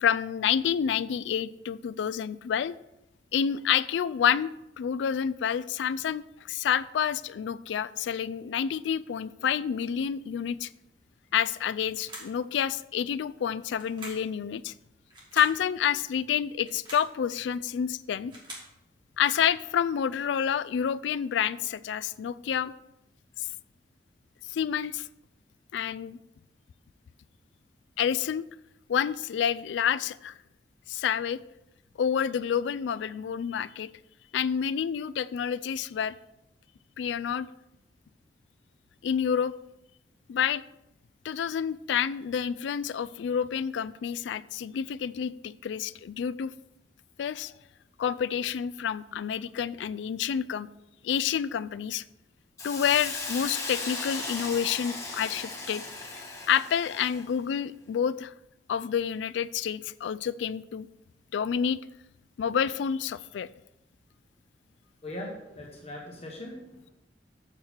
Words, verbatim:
from nineteen ninety-eight to two thousand twelve. In I Q one twenty twelve, Samsung surpassed Nokia, selling ninety-three point five million units as against Nokia's eighty-two point seven million units. Samsung has retained its top position since then. Aside from Motorola, European brands such as Nokia, Siemens, and Ericsson once led large sway over the global mobile phone market, and many new technologies were pioneered in Europe. By twenty ten, the influence of European companies had significantly decreased due to fierce competition from American and Asian, com- Asian companies, to where most technical innovation had shifted. Apple and Google, both of the United States, also came to dominate mobile phone software. So yeah, let's wrap the session.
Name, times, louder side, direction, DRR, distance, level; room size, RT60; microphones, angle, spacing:
voice 1, 0.0-2.7 3.3-4.5 4.8-10.7 11.3-14.7 15.3-18.3 19.2-22.7 24.5-25.1 25.7-26.2 28.0-28.4 28.9-30.3 30.9-31.4 32.0-33.9 34.3-36.1 37.0-37.5 39.0-39.5 40.3-40.6 41.2-46.5 47.2-47.5 48.0-50.7 51.0-52.0 52.6-55.8 56.5-58.3 58.7-60.9 61.3-61.8 62.4-63.5, left 8 dB, 80° left, 17 dB, 0.3 m, -28 dB
sound 1, 11.9-12.4 13.7-14.3 15.1-15.6 16.5-17.1 18.0-18.7, right 1 dB, 25° right, 2.2 m, -44 dB
Hiss, 52.6-57.3, left 3 dB, 20° left, 1.3 m, -37 dB
voice 2, 65.0-66.9, left 1 dB, 35° left, -2 dB, 1.3 m, -40 dB
7.4 x 6.5 x 4.4 m, 0.87 s
head